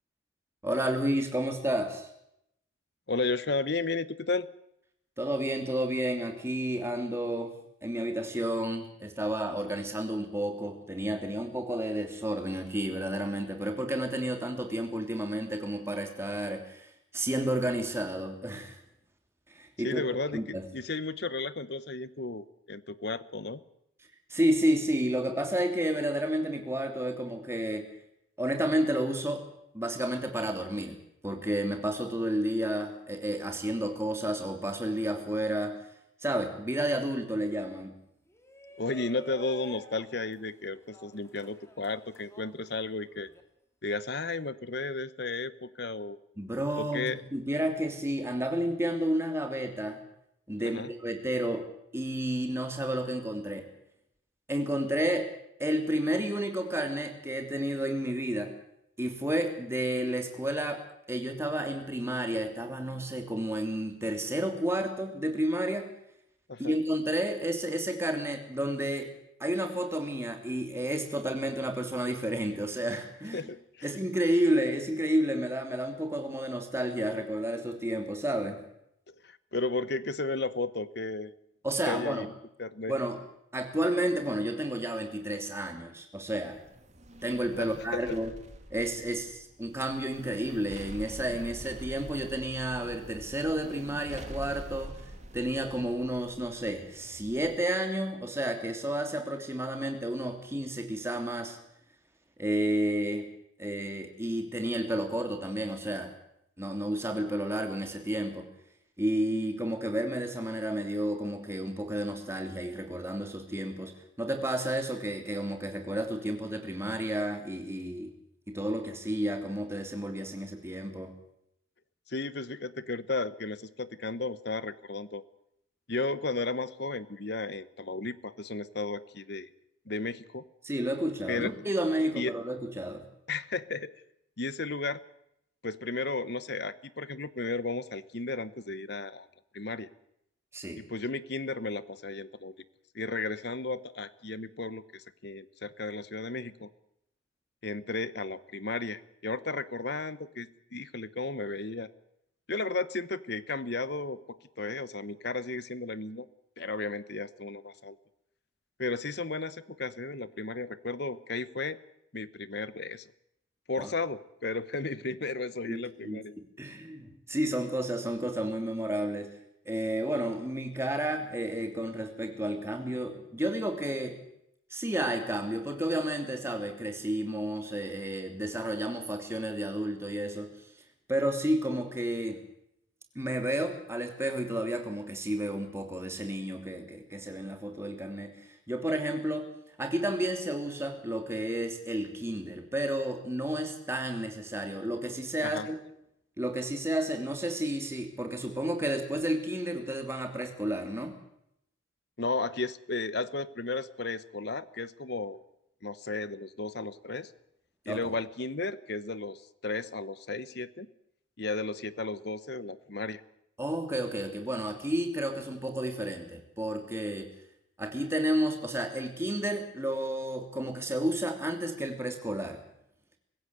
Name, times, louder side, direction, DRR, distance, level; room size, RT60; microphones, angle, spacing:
voice 1, 0.6-2.1 5.2-7.5 7.8-18.8 19.5-20.0 20.3-20.6 24.3-27.8 28.4-29.5 29.7-31.0 31.2-35.8 36.2-38.0 46.4-50.0 50.5-51.6 51.9-53.7 54.5-55.3 55.6-58.5 59.0-65.9 66.6-69.1 69.4-73.5 73.8-78.6 81.6-82.3 82.9-83.2 83.5-86.6 87.2-88.3 88.7-94.9 95.3-101.6 102.4-103.3 103.6-106.1 106.6-108.5 109.0-118.1 118.5-121.1 130.6-133.0 140.5-140.8 163.8-163.9 165.7-166.2 166.6-169.3 169.6-174.2 174.7-180.7 181.1-182.4 183.1-189.5 189.8-195.8 196.4-201.2 207.9-208.1 213.6-217.3 217.8-222.6, right 1 dB, 15° right, 4 dB, 3.0 m, -31 dB
voice 2, 3.1-4.5 19.8-20.4 20.7-23.6 38.8-43.3 43.8-46.2 46.8-47.2 50.6-50.9 66.5-66.8 73.3-74.0 79.1-81.3 81.9-82.3 82.6-82.9 87.6-88.2 122.1-125.2 125.9-129.5 129.9-130.4 131.3-131.6 132.1-132.3 133.3-133.9 134.4-135.0 135.6-139.3 139.5-139.9 140.8-142.5 142.9-146.7 147.6-151.9 152.5-156.3 156.6-158.0 158.8-161.8 162.1-163.1 163.7-166.3 195.4-195.7 202.2-205.4 205.8-207.3 207.9-210.9 211.4-213.2, left 3 dB, 55° left, 16 dB, 1.0 m, -34 dB
Shout, 38.3-43.4, left 2 dB, 15° left, 2.3 m, -50 dB
Artillery Barrage, 86.3-97.6, right 1 dB, 35° right, 2.6 m, -46 dB
24.5 x 16.0 x 8.1 m, 0.77 s
head